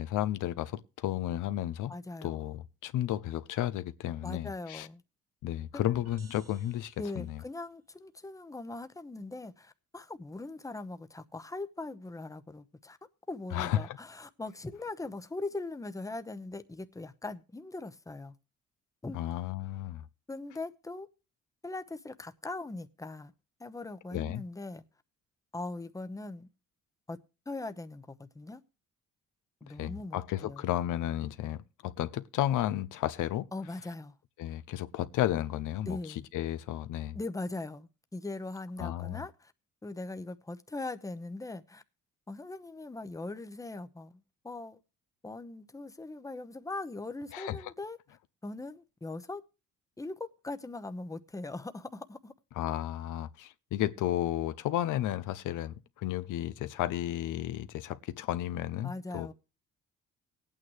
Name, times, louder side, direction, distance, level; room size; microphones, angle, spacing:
voice 1, 0.0-1.9 2.2-4.9 5.4-7.4 13.5-14.0 19.1-20.0 24.1-24.4 29.7-33.5 34.4-37.2 38.8-39.2 47.3-47.7 52.5-59.3, left 13 dB, 80° left, 0.7 m, -33 dB
voice 2, 1.9-2.5 4.2-5.0 5.7-5.9 7.0-13.0 13.3-18.3 19.0-19.2 20.3-21.1 21.6-23.3 23.6-24.8 25.5-26.5 27.1-27.2 27.5-28.6 29.6-30.6 33.5-34.1 35.9-36.2 37.1-39.5 39.8-41.8 42.3-44.8 45.2-48.0 48.4-49.4 50.0-52.3 58.8-59.3, left 2 dB, 10° left, 0.9 m, -40 dB
sound 1, 5.9-7.6, right 4 dB, 55° right, 1.9 m, -57 dB
19.0 x 8.9 x 3.1 m
cardioid pair, 90°, 30 cm